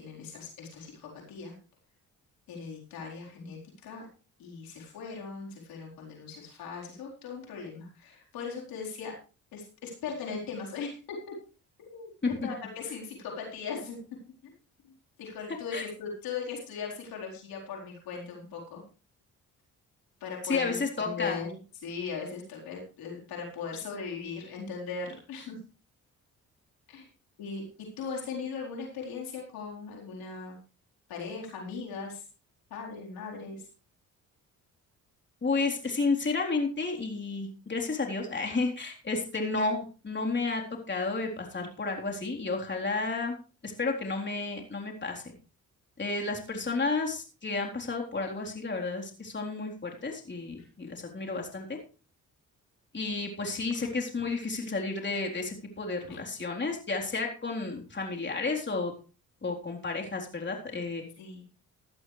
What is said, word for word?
tienen estas, esta psicopatía hereditaria, genética, y se fueron, se fueron con denuncias falsas, todo, todo un problema. Por eso te decía, es, experta en el tema soy. Porque sin psicopatías. Tuve, tuve que estudiar psicología por mi cuenta un poco. Para sí, a veces toca. Sí, a veces toca para poder sobrevivir, entender. ¿Y, ¿Y tú has tenido alguna experiencia con alguna pareja, amigas, padres, madres? Pues sinceramente y gracias a Dios, este no, no me ha tocado de pasar por algo así y ojalá, espero que no me, no me pase. Eh, las personas que han pasado por algo así, la verdad es que son muy fuertes y, y las admiro bastante. Y pues sí, sé que es muy difícil salir de, de ese tipo de relaciones, ya sea con familiares o, o con parejas, ¿verdad? Eh, sí.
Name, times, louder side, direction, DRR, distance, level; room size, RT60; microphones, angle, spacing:
voice 1, 0.0-1.5 2.5-4.1 4.4-9.1 9.5-11.3 11.8-14.0 14.4-14.5 14.8-14.9 15.2-18.8 20.2-21.5 21.8-25.6 26.9-27.1 27.4-30.6 31.1-32.3 32.7-33.7 50.6-50.7 53.8-53.9 56.1-56.2 61.2-61.5, left 5 dB, 85° left, -1 dB, 4.3 m, -39 dB
voice 2, 20.4-21.4 35.4-39.8 40.0-40.6 40.9-43.4 43.6-45.3 46.0-51.8 52.9-58.9 59.4-61.0, left 3 dB, 30° left, 1 dB, 3.9 m, -31 dB
16.0 x 11.5 x 3.3 m, 0.34 s
supercardioid pair, 65°, 35 cm